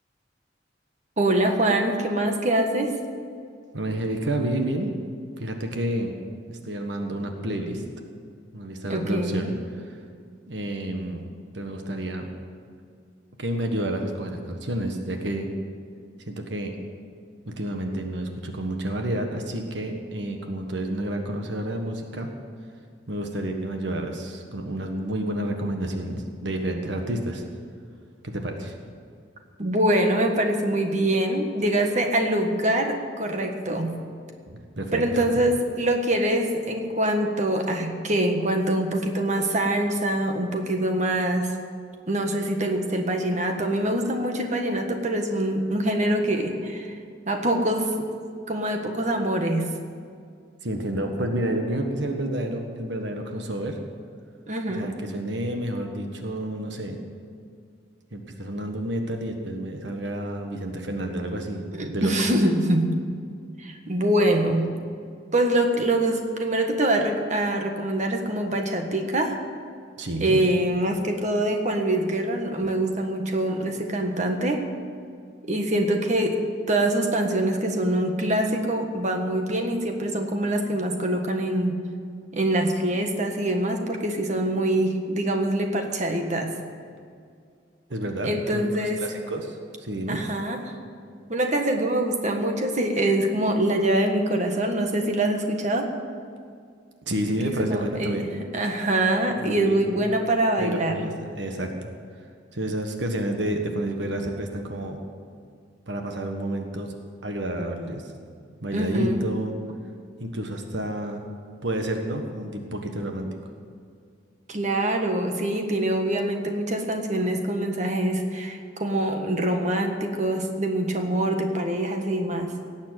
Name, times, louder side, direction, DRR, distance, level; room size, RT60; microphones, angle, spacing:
voice 1, 1.2-3.0 8.9-9.5 29.6-33.9 34.9-41.5 42.1-47.0 47.3-48.1 48.5-49.6 54.5-54.9 61.7-62.9 63.6-64.7 65.3-69.4 70.2-74.7 75.4-76.4 76.7-81.8 82.3-86.5 88.2-89.0 90.1-90.6 91.3-95.9 97.4-98.2 98.5-100.9 108.7-109.3 114.5-122.5, right 1 dB, 40° right, 4 dB, 1.6 m, -24 dB
voice 2, 3.7-4.9 5.4-6.1 6.5-7.8 8.5-9.8 10.5-11.2 11.5-12.3 13.4-15.5 16.3-16.7 17.5-22.3 23.1-27.4 28.2-28.7 34.5-35.3 50.6-53.8 54.7-57.0 58.1-62.1 70.0-70.4 87.9-90.2 97.1-98.3 99.4-100.0 100.6-101.9 102.5-105.0 105.9-106.9 107.2-108.0 108.6-109.5 110.2-111.2 111.6-113.3, right 1 dB, 70° right, 4 dB, 1.4 m, -30 dB
18.0 x 7.4 x 9.0 m, 2.2 s
head